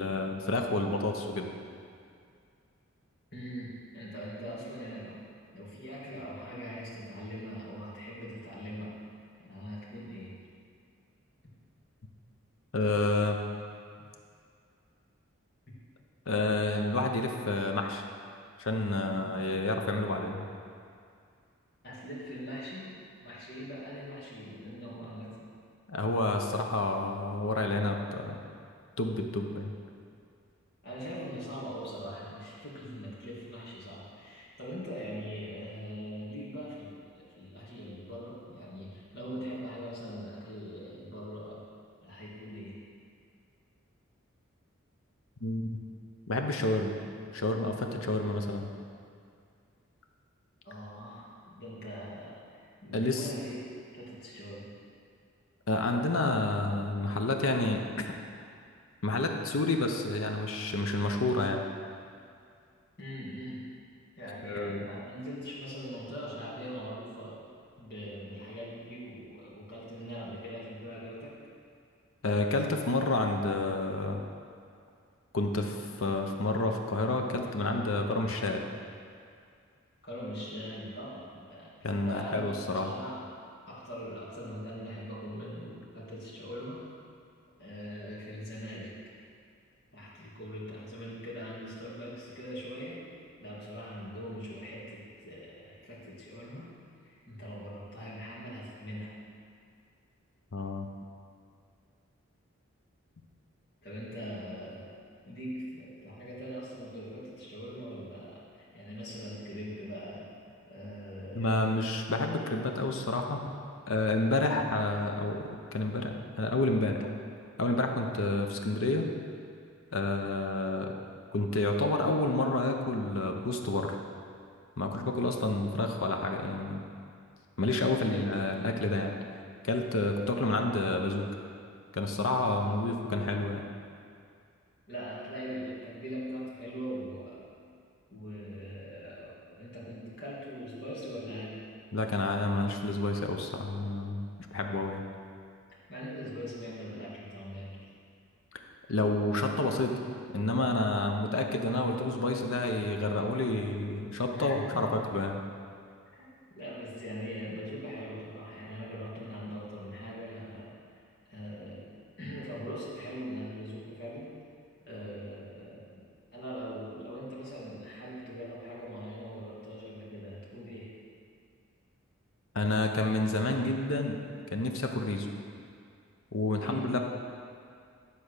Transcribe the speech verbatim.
الفراخ والبطاطس وكده. امم انت انت اصلا يعني لو في اكلة او حاجة عايز تتعلمها او هتحب تتعلمها، هتكون ايه؟ أه أه الواحد يلف آه، محشي عشان آه، يعرف يعمله بعدين. هتلف المحشي؟ محشي ايه بقى؟ انهي محشي منهم عامة؟ هو الصراحة ورق العنب آه، توب التوب يعني. انا شايف انه صعب اوي صراحة، مش فكرة انك تلف محشي صعب. طب انت يعني آه ليك بقى في ال... في الاكل اللي بره، يعني لو بتحب حاجة مثلا من اكل بره، هيكون ايه؟ مم. بحب الشاورما، شاورما أو فتة شاورما مثلا. اه، ده انت بتعملوها لسه ايه فتة الشاورما؟ آه، عندنا محلات يعني، محلات سوري بس يعني مش مش المشهورة يعني. امم يعني آه، ما ما نزلتش مثلا منطقة شعبية معروفة ب- بالحاجات دي و- وكلت منها قبل كده عشان كده عجبتك؟ أكلت في مرة عند آه، كنت في في مرة في القاهرة، أكلت من عند كرم الشام. كرم الشام طبعا ده كان ده حلو الصراحة. بصراحة أكتر أكتر مكان بحب آكل منه فتة الشاورما. آه، في الزمالك، تحت الكوبري بتاع الزمالك كده عند ستاربكس كده شوية. لا بصراحة عندهم شوية حتة آه، فتة شاورما. أنت لو جربتها يا محمد هتدمنها. اه. طب أنت ليك في في حاجة تانية أصلا غير فتة الشاورما ولا؟ يعني مثلا كريب بقى. ما آه مش بحب الكريبات أوي الصراحة. آه، امبارح آه، أو كان امبارح آه، أول امبارح أول امبارح كنت آه، في اسكندرية. آه، كنت يعتبر أول مرة آكل آه، بروست بره. ما كنتش باكل أصلا فراخ ولا حاجة يعني، ماليش قوي في ال- حلو. الاكل ده يعني. كلت كنت اكله من عند بازوكا، كان الصراحه نظيف وكان حلو يعني. لا، هتلاقي التتبيلة بتاعته حلوة و... و... وأنت كنت كلته سبايسي ولا عادي؟ لا كان عادي، أنا ماليش في السبايسي قوي الصراحه، ما- مش بحبه قوي يعني. مع إن السبايسي بيعمل الأكل طعم ياكل. لو شطه بسيطه، انما انا متاكد ان انا قلت له سبايسي ده هيغرقوا لي شطه ومش هعرف اكله يعني. لا بس يعني بازوكا حلو بصراحة، يعني أنا جربت من عنده أكتر من حاجة. آه، فبروست حلو من عند بازوكا فعلا. آه، أنا لو لو أنت مثلا حابب تجرب حاجة معينة ما جربتهاش قبل كده، هتكون إيه؟ انا كان من زمان جدا كان نفسي اكل ريزو، والحمد لله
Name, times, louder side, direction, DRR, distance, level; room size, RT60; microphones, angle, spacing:
voice 1, 0.0-1.5 12.7-13.4 16.3-18.0 18.6-20.5 25.9-28.4 29.0-29.7 45.4-45.8 46.3-46.9 47.3-48.7 52.9-53.3 55.7-58.1 59.0-61.6 64.4-64.9 72.2-74.2 75.3-78.6 81.8-82.9 100.5-100.9 111.3-113.4 113.9-117.0 117.6-119.1 119.9-120.9 121.3-124.0 124.8-126.8 127.6-129.1 129.6-131.3 131.9-133.7 141.9-144.2 144.5-145.0 148.9-149.9 150.3-155.3 172.5-174.2 174.5-175.3 176.3-177.0, left 2 dB, 75° left, 4 dB, 0.8 m, -29 dB
voice 2, 3.3-5.2 5.5-9.0 9.4-10.4 21.8-25.3 30.8-41.6 42.0-42.8 50.6-52.4 52.8-53.6 53.9-54.7 63.0-63.6 64.1-67.4 67.8-71.3 80.0-81.7 82.0-83.2 83.7-86.8 87.6-89.2 89.9-93.0 93.4-96.7 97.0-99.2 103.8-104.9 105.3-110.3 110.7-111.9 128.0-128.5 134.9-137.5 138.1-141.6 145.9-147.9 154.3-155.0 156.1-156.2 156.6-160.7 161.3-161.9 162.2-164.3 164.8-166.1 166.3-170.9 176.6-176.9, equal, 50° left, -7 dB, 2.2 m, -42 dB
9.9 x 4.2 x 6.6 m, 2.3 s
head